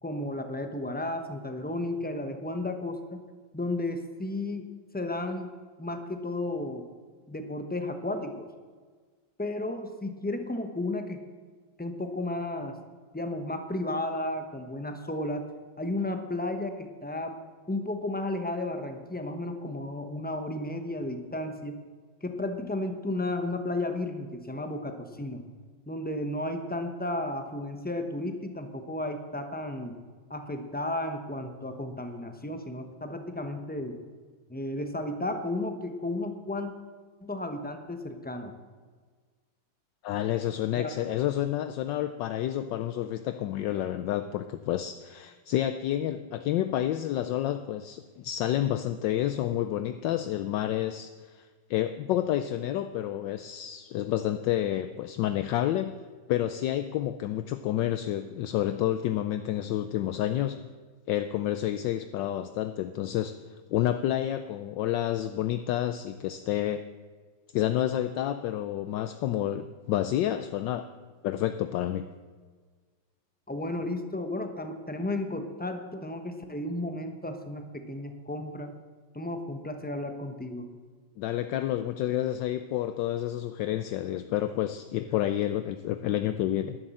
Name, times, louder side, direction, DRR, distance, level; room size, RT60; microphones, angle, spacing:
voice 1, 0.0-3.2 3.5-5.5 5.8-6.8 7.3-8.5 9.4-11.2 11.8-12.7 13.1-15.4 15.8-17.4 17.7-21.8 22.2-25.4 25.9-30.0 30.3-34.0 34.5-36.7 37.2-38.5 40.7-40.9 73.5-78.7 79.1-80.7, left 1 dB, 10° left, 6 dB, 0.4 m, -33 dB
voice 2, 40.0-56.0 56.3-60.7 61.1-63.4 63.7-66.8 67.5-70.9 71.2-72.1 81.2-86.8, left 12 dB, 75° left, 10 dB, 1.2 m, -29 dB
11.0 x 11.0 x 7.7 m, 1.5 s
omnidirectional pair, 2.2 m